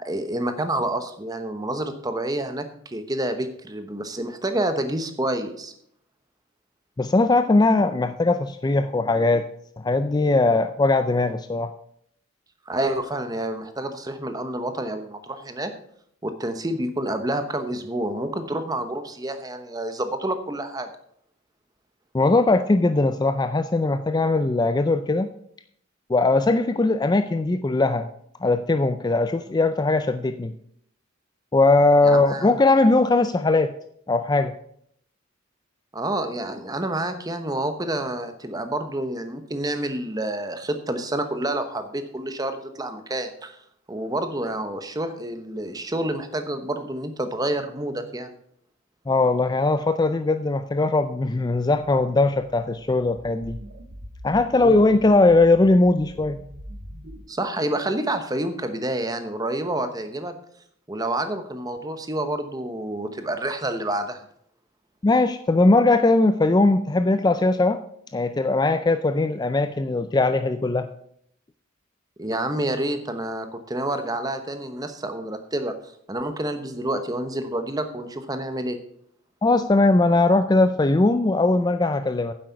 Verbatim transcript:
المكان على أصله يعني، والمناظر الطبيعية هناك كده بكر، بس محتاجة تجهيز كويس. بس أنا سمعت إنها محتاجة تصريح وحاجات الحاجات دي آه، وجع دماغ الصراحة. أيوة فعلا، يعني محتاجة تصريح من الأمن الوطني قبل ما تروح هناك، والتنسيق بيكون قبلها بكام أسبوع. ممكن تروح مع جروب سياحي يعني يظبطوا لك كل حاجة. الموضوع بقى كتير جدا الصراحة، حاسس إني محتاج أعمل جدول كده وأسجل فيه كل الأماكن دي كلها، أرتبهم كده أشوف إيه أكتر حاجة شدتني، يعني وممكن أعمل بيهم خمس رحلات أو حاجة. اه يعني انا معاك يعني، وهو كده تبقى برضو يعني ممكن نعمل آه، خطة للسنة كلها لو حبيت كل شهر تطلع مكان. وبرضو يعني الشغل الشغل محتاجك برضو ان انت تغير مودك يعني. اه والله يعني أنا الفترة دي بجد محتاج أهرب من الزحمة والدوشة بتاعت الشغل والحاجات دي، حتى لو يومين كده يغيروا لي مودي شوية. صح، يبقى خليك على الفيوم كبداية يعني، قريبة وهتعجبك. ولو عجبك الموضوع سيوة برضو تبقى الرحلة اللي بعدها. ماشي، طب لما أرجع كده من الفيوم تحب نطلع سوا سوا؟ يعني تبقى معايا كده توريني الأماكن اللي قلت لي عليها دي كلها. يا عم يا ريت، انا كنت ناوي ارجع لها تاني ننسق ونرتبها. انا ممكن البس دلوقتي وانزل واجيلك ونشوف هنعمل ايه. خلاص تمام، أنا هروح كده الفيوم وأول ما أرجع هكلمك.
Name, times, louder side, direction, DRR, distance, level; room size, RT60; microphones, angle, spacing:
voice 1, 0.0-5.7 12.7-15.7 16.2-20.9 32.0-32.5 35.9-43.6 43.9-48.3 54.5-54.8 57.3-60.3 60.9-64.2 72.2-75.7 76.1-78.8, right 1 dB, 20° right, 8 dB, 0.9 m, -28 dB
voice 2, 7.0-9.5 9.8-11.7 22.1-25.3 26.1-28.1 28.4-30.5 31.5-33.7 34.1-34.5 49.1-53.6 54.2-56.4 65.0-67.8 68.1-70.9 79.4-82.3, left 2 dB, 20° left, 10 dB, 0.3 m, -20 dB
sound 1, 52.3-57.2, equal, 65° right, 1.8 m, -43 dB
9.7 x 7.7 x 5.7 m, 0.68 s
head